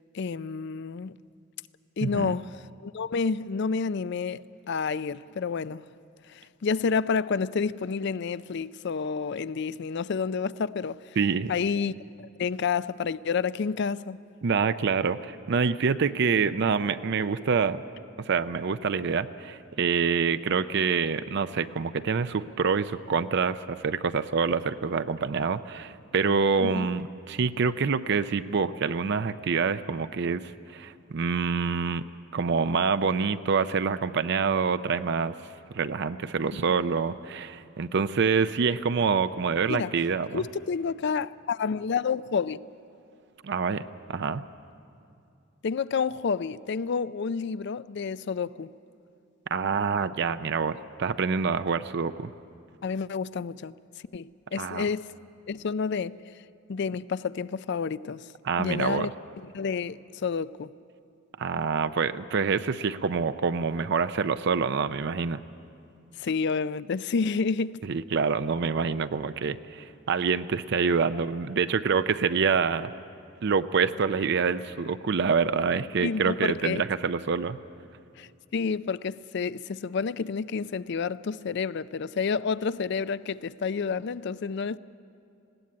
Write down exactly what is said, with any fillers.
em, y Ujú. no, no me, no me animé a ir, pero bueno, ya será para cuando esté disponible en Netflix o en Disney, no sé dónde va a estar, pero Sí, ahí en casa, para llorar aquí en casa. nada, claro. No, y fíjate que, no, me, me gusta, o sea, me gusta la idea. Eh, creo que, no sé, como que tiene sus pros y sus contras, hacer cosas solo, hacer cosas acompañado. Pero mm, Ujú. sí, creo que es lo que decís vos, que algunas actividades como que es mm, como más bonito hacerlos acompañado, otras es más relajante hacerlo solo. Entonces sí, es como, como de ver la Mira, actividad, ¿no? justo tengo acá a mi lado un hobby. Ah, vaya, ajá. Tengo acá un hobby. Tengo un libro de Sudoku. Ah, ya, mira vos, estás aprendiendo a jugar Sudoku. A mí me gusta mucho. Sí, es, Ah, es, es uno de, de mis pasatiempos favoritos. ah, mira Llenar vos. el libro de Sudoku. Ah, pues, pues ese sí es como, como mejor hacerlo solo, ¿no? Me imagino. Sí, obviamente, sí. Sí, claro, no me imagino como que alguien te esté ayudando. De hecho, creo que sería lo opuesto a la idea del Sudoku, la verdad, es que Sí, creo no, que tendrás que porque, hacerlo solo. sí, porque se, se supone que tienes que incentivar tu cerebro, pero si hay otro cerebro que te está ayudando, entonces no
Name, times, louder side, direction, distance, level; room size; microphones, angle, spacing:
voice 1, 0.1-1.1 2.0-5.8 6.3-11.0 11.5-14.2 26.6-26.9 36.5-36.6 39.7-39.9 40.3-42.6 45.6-48.7 52.8-53.7 54.1-55.1 55.5-56.2 56.7-58.3 58.6-59.1 59.5-60.7 66.2-67.8 76.0-76.8 78.2-84.8, left 5 dB, 60° left, 0.4 m, -29 dB
voice 2, 2.0-2.4 11.2-11.5 14.4-17.8 18.2-32.0 32.3-35.3 35.7-40.4 43.4-43.8 44.1-44.4 49.5-52.3 54.6-54.9 58.4-59.1 61.4-65.4 67.9-72.9 73.4-77.6, right 5 dB, 60° right, 0.5 m, -26 dB
20.0 x 16.5 x 8.6 m
head